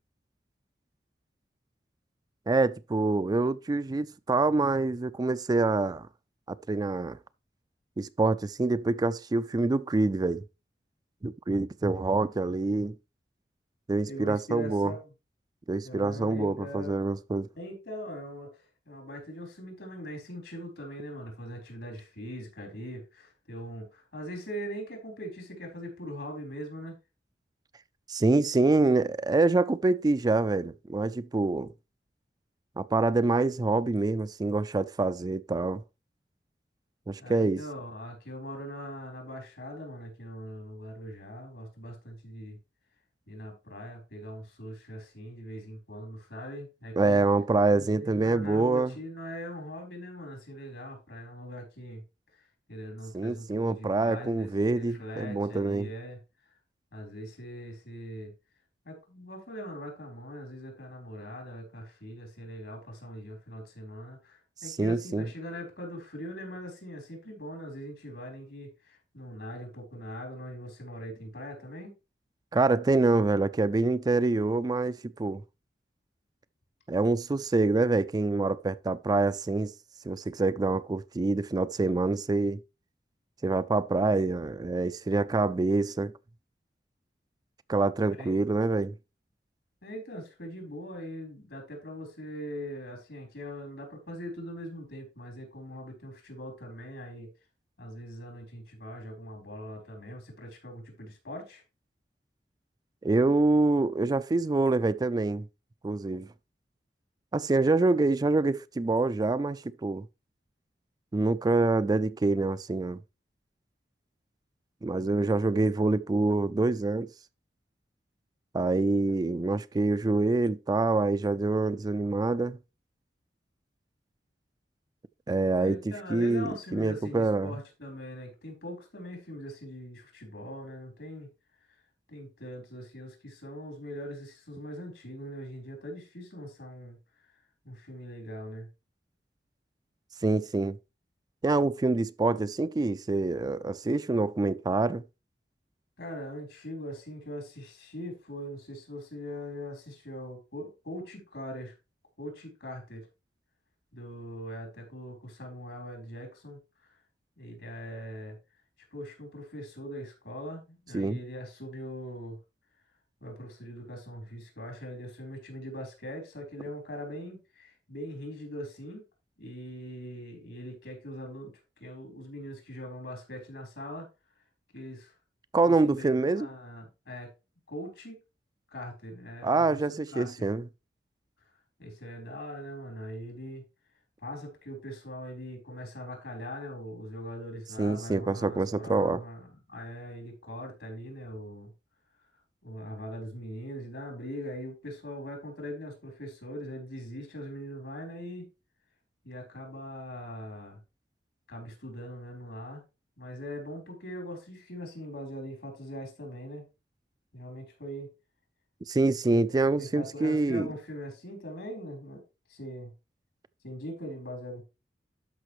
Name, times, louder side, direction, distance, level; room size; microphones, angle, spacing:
voice 1, 2.5-6.1 6.5-7.2 8.0-10.4 11.2-12.9 13.9-14.9 15.7-17.5 28.1-31.7 32.8-35.8 37.1-37.6 47.0-48.9 53.1-55.9 64.7-65.3 72.5-75.4 76.9-79.7 80.0-82.6 83.4-86.1 87.7-88.9 103.0-105.5 105.8-106.3 107.3-110.0 111.1-113.0 114.8-117.1 118.5-122.6 125.3-127.5 140.2-140.8 141.4-145.0 160.9-161.2 175.5-176.5 179.4-180.6 187.8-189.2 208.9-210.7, right 3 dB, 25° right, 0.3 m, -26 dB
voice 2, 14.1-15.1 15.8-16.9 17.5-27.0 37.2-42.6 43.3-47.2 47.7-52.0 52.7-56.2 56.9-58.3 58.8-71.9 88.2-88.4 89.8-97.3 97.8-101.6 125.6-131.3 132.1-137.0 137.6-138.7 146.0-151.7 152.2-153.1 153.9-156.6 157.4-158.4 158.9-162.4 163.2-169.0 169.4-171.5 171.8-174.1 174.7-175.1 175.6-177.3 177.7-178.2 178.7-180.5 181.8-183.6 184.2-191.7 192.6-198.5 199.2-200.8 201.5-202.8 203.2-206.7 207.3-208.1 209.3-212.2 212.5-212.9 213.6-214.6, equal, 80° left, 4.2 m, -41 dB
12.5 x 5.5 x 3.1 m
head